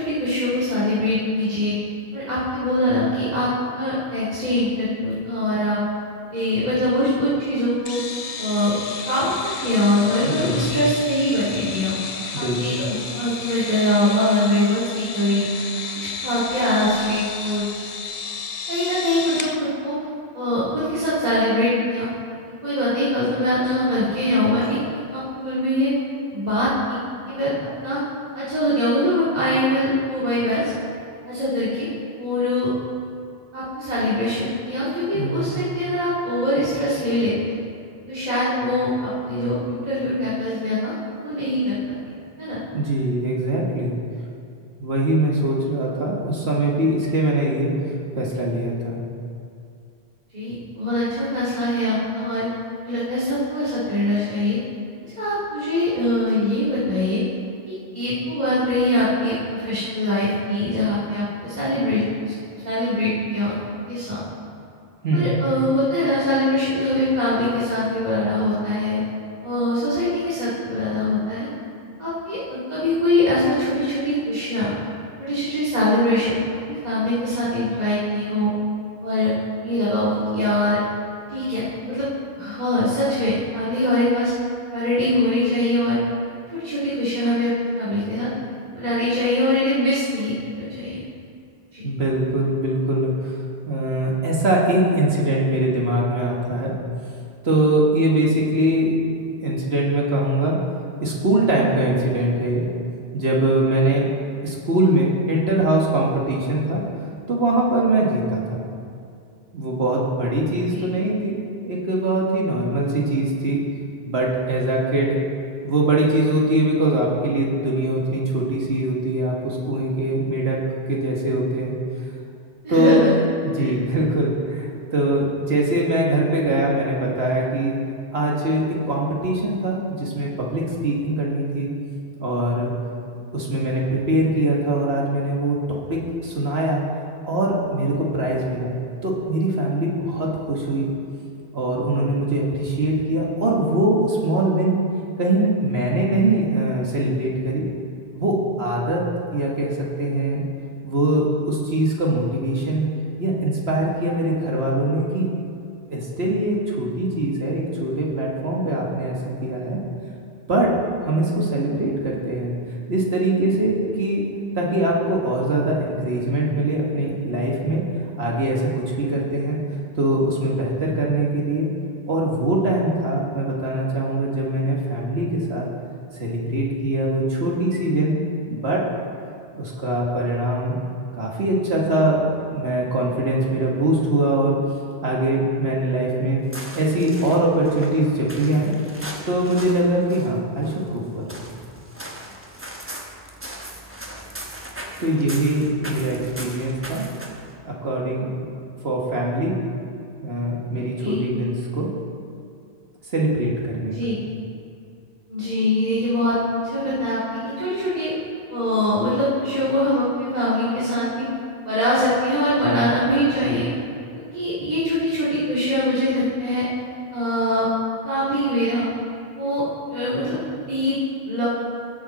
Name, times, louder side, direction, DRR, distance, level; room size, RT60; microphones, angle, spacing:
voice 1, 0.0-1.8 2.1-5.8 6.3-8.0 8.4-8.7 9.0-11.9 12.3-15.5 15.9-17.7 18.7-20.0 20.3-22.1 22.6-24.8 25.1-25.9 26.3-27.0 27.3-27.5 27.8-28.0 28.3-30.7 31.3-31.9 32.2-32.7 33.5-37.3 38.1-40.9 41.2-41.8 42.1-42.6 50.3-52.5 52.8-54.6 55.2-57.2 57.7-62.0 62.5-63.5 63.9-64.2 65.1-69.0 69.4-71.5 72.0-74.7 75.2-76.3 76.7-78.5 79.0-79.3 79.6-80.8 81.3-82.1 82.4-84.3 84.7-86.0 86.5-88.3 88.7-91.0 91.7-91.9 110.7-110.9 122.6-123.2 123.6-123.7 201.0-201.2 203.9-204.2 205.3-208.1 208.5-211.3 211.6-213.7 214.3-216.7 217.1-217.7 218.0-218.8 219.4-220.4 220.7-221.0 221.3-221.5, left 1 dB, 40° right, -11 dB, 2.2 m, -22 dB
sound 1, 7.8-19.6, left 6 dB, 45° left, 0.6 m, -32 dB
voice 2, 10.2-10.7 12.3-12.8 35.1-35.6 42.7-44.0 44.8-47.7 48.2-49.0 65.0-65.4 91.8-93.3 93.7-96.7 97.4-99.0 99.4-100.6 101.0-102.7 103.1-104.1 104.4-106.8 107.3-108.6 109.5-111.4 111.6-113.6 114.0-115.2 115.6-120.6 120.9-121.8 122.7-123.0 123.4-127.8 128.1-131.7 132.2-132.7 133.3-136.8 137.3-138.7 139.0-140.9 141.5-144.8 145.2-147.7 148.1-149.0 149.3-150.4 150.8-152.9 153.2-155.3 155.9-159.2 159.4-159.8 160.5-160.7 161.0-162.5 162.9-164.2 164.6-167.8 168.2-169.6 170.0-171.7 172.1-175.7 176.1-178.2 178.5-178.8 179.5-180.8 181.1-182.2 182.5-184.6 185.0-186.4 186.7-188.7 189.3-191.4 195.0-197.1 197.7-198.5 198.8-199.5 200.2-201.9 203.1-204.2, right 1 dB, 80° right, -3 dB, 1.9 m, -22 dB
sound 2, 186.4-197.6, right 1 dB, 15° right, 1.1 m, -38 dB
16.0 x 7.1 x 4.2 m, 2.4 s
omnidirectional pair, 1.0 m